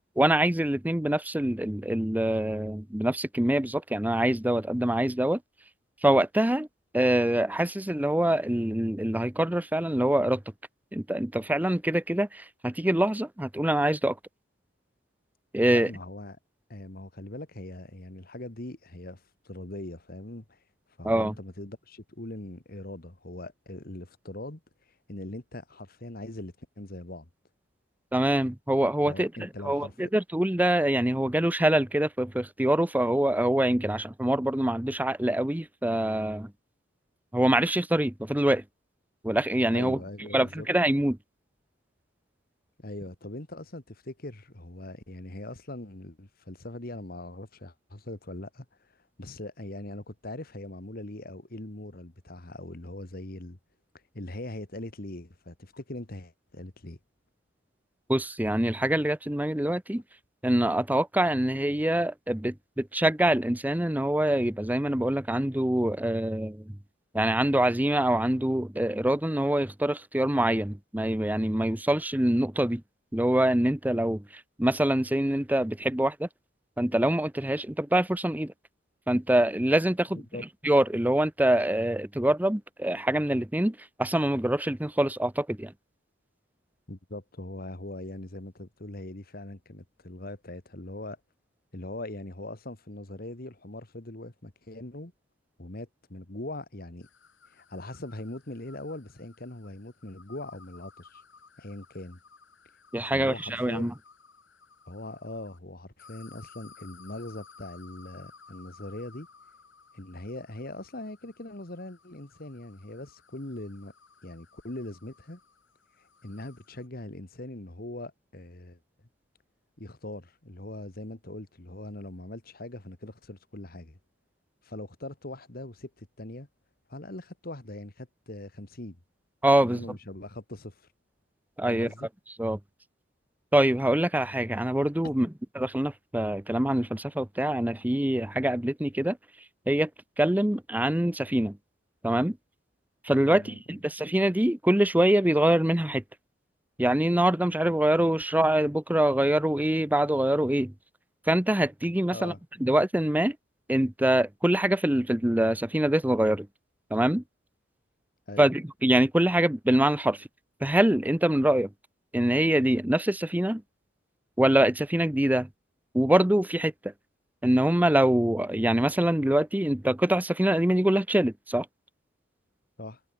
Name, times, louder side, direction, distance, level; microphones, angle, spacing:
voice 1, 0.2-5.4 6.0-6.7 6.9-10.4 10.9-14.2 15.5-15.9 21.0-21.3 28.1-36.5 37.3-38.6 39.2-40.0 40.3-41.2 58.1-60.0 60.4-66.7 67.1-72.8 73.1-76.3 76.8-78.5 79.1-80.2 80.6-85.7 102.9-103.9 129.4-129.8 131.6-131.9 132.4-132.6 133.5-135.3 135.6-139.2 139.7-139.9 140.2-141.6 142.0-142.4 143.0-146.0 146.8-150.7 151.3-152.3 152.6-153.4 153.7-156.5 156.9-157.2 158.4-160.3 160.6-161.7 162.1-163.6 164.4-165.5 165.9-166.9 167.4-171.7, right 1 dB, 10° right, 0.8 m, -24 dB
voice 2, 15.7-16.4 16.7-20.6 21.0-24.6 25.1-27.3 29.1-29.9 39.7-40.7 42.8-48.7 49.2-53.6 54.1-57.0 80.1-80.4 86.9-91.2 91.7-95.1 95.6-97.1 97.5-101.2 101.6-102.2 103.0-103.9 104.9-109.3 109.9-113.9 114.2-115.4 116.0-118.8 119.8-124.0 124.6-126.5 126.9-129.0 129.6-130.9 131.7-132.1 143.3-143.8 152.1-152.4 158.3-158.5 172.8-173.0, left 1 dB, 50° left, 2.1 m, -41 dB
sound 1, 97.0-105.6 106.0-116.9, left 5 dB, 75° left, 4.4 m, -56 dB
head